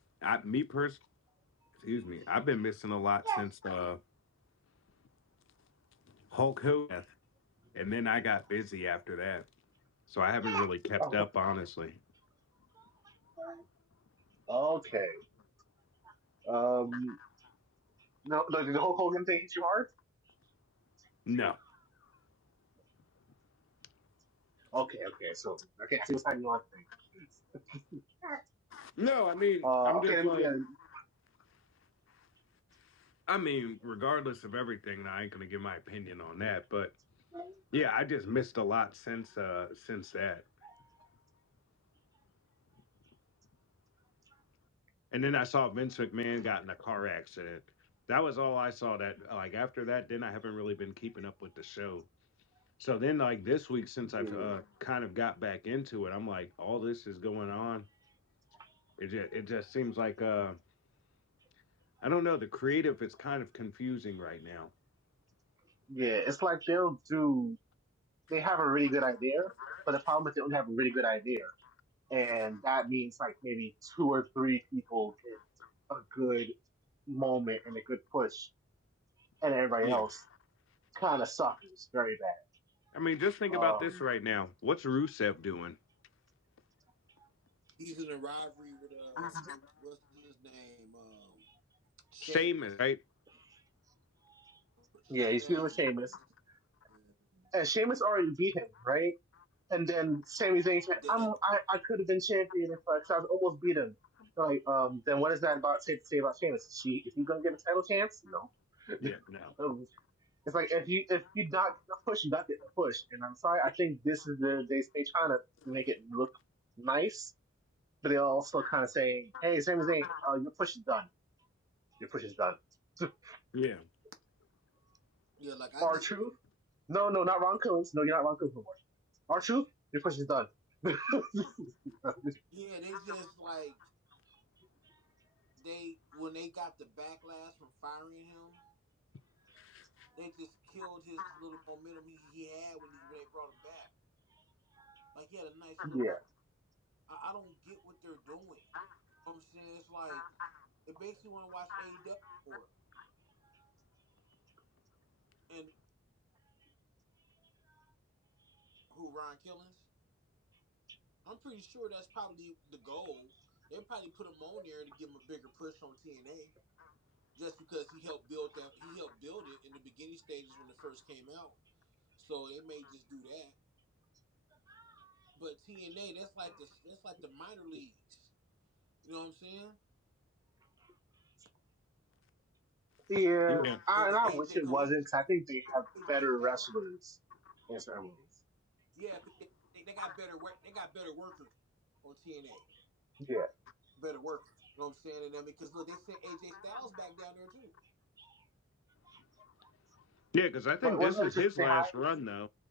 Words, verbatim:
I, me pers, excuse me. I've been missing a lot since uh, Hulk Hogan, and then I got busy after that, so I haven't really kept Oh, up, honestly. okay. Um, no, no, did the Hulk Hogan thing hit you hard? No, Okay, okay, so okay, I see what's happening on thing. no. I mean, Uh, I'm okay, just like, yeah, I mean, regardless of everything, I ain't gonna give my opinion on that. But yeah, I just missed a lot since uh since that, and then I saw Vince McMahon got in a car accident. That was all I saw. That like after that, then I haven't really been keeping up with the show. So then, like this week, since I've mm, uh, kind of got back into it, I'm like, all this is going on. It just, it just seems like uh, I don't know. The creative is kind of confusing right now. yeah, it's like they'll do. They have a really good idea, but the problem is they don't have a really good idea, and that means like maybe two or three people get a good moment and a good push, and everybody Yeah. else kind of suffers very bad. I mean, just think about this Um, right now. What's Rusev doing? He's in a rivalry with uh, what's his what's his name? Um, Sheamus, Sheamus. right? yeah, he's feeling with Um, Sheamus, and Sheamus already beat him, right? And then Sami Zayn said, then "I'm I, I could have been champion if I, 'cause I almost beat him." Like, um, then what is that about say to say about Sheamus? Is she is he gonna get a title chance? No. Yeah, no. Um, It's like if you if you not get the push, you not get the push. And I'm sorry, I think this is the they they trying to make it look nice, but they're also kind of saying, "Hey, Sami Zayn, uh, your push is done. Your push is done." Yeah, yeah, like I Our think truth? No, no, not Ron Coons. No, you're not Ron Coons no more. Our truth? Your push is done. yeah, they just like they when they got the backlash from firing him, they just killed his little momentum he, he had when, he, when they brought him back. Like he had a nice little. yeah, I, I don't get what they're doing. You know what I'm saying it's like they basically want to watch A E W for it. And who Ron Killings? I'm pretty sure that's probably the goal. They probably put him on there to give him a bigger push on T N A, just because he helped build that. He helped build it in the beginning stages when it first came out. So they may just do that. But T N A, that's like the that's like the minor leagues. You know what I'm saying? yeah. yeah. I, and Because I wish A J it come wasn't, because I think they have better wrestlers in certain ways. yeah, 'cause they, they, they got better work. They got better workers on T N A. Yeah, Better workers. You know what I'm saying? And I mean, because look, they sent A J Styles back down there too. Yeah, because I but think this wasn't it is his just they last hired? run, though.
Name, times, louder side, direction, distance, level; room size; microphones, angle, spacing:
voice 1, 0.2-1.0 1.8-4.0 6.3-7.1 7.7-9.4 10.1-12.0 21.3-21.6 28.7-30.5 33.3-36.9 37.7-40.4 45.1-47.6 48.1-52.0 52.8-57.8 59.0-60.6 62.0-64.7 69.6-69.8 79.8-80.1 82.9-85.8 89.2-89.6 92.2-93.0 100.4-100.5 109.0-109.5 118.5-118.7 119.3-119.4 119.8-120.3 123.5-123.9 139.6-139.8 141.2-141.3 148.7-148.9 150.1-150.5 151.7-151.8 166.8-166.9 183.5-183.8 186.0-186.2 190.0-190.1 196.3-196.4 200.3-202.5, left 6 dB, 70° left, 0.5 m, -34 dB
voice 2, 14.5-15.2 16.4-17.2 18.2-19.9 24.7-26.8 27.1-27.2 27.7-28.4 29.6-30.7 37.3-37.5 54.2-54.5 65.9-67.6 68.3-69.5 69.9-71.5 72.1-75.4 75.9-76.5 77.1-78.5 79.4-80.1 80.9-82.4 83.5-83.9 89.3-89.4 95.1-96.1 97.5-99.1 99.7-103.9 104.4-108.5 108.8-109.1 109.6-109.9 110.5-116.3 116.8-117.3 118.0-121.1 122.1-122.6 123.0-123.4 125.8-126.3 126.9-128.7 129.3-129.7 129.9-130.5 130.8-131.7 132.0-132.3 145.8-146.2 174.7-175.1 183.1-187.1 187.7-188.2 193.3-193.5 200.8-201.3 201.6-201.9, right 2 dB, 20° right, 0.5 m, -32 dB
voice 3, 87.8-89.5 89.8-91.4 92.1-92.5 94.8-96.1 96.9-97.5 100.9-101.3 125.4-126.0 132.5-133.8 135.6-138.6 140.2-143.9 145.1-146.2 147.1-148.6 149.3-150.2 150.9-152.2 152.5-152.7 155.5-155.7 158.9-159.7 161.2-163.3 163.7-166.5 167.4-171.5 172.2-173.5 175.4-178.3 179.0-179.8 183.9-184.9 185.9-186.6 189.0-189.2 189.7-191.5 192.0-192.6 194.0-197.7, right 2 dB, 80° right, 1.1 m, -47 dB
3.6 x 3.4 x 3.7 m
head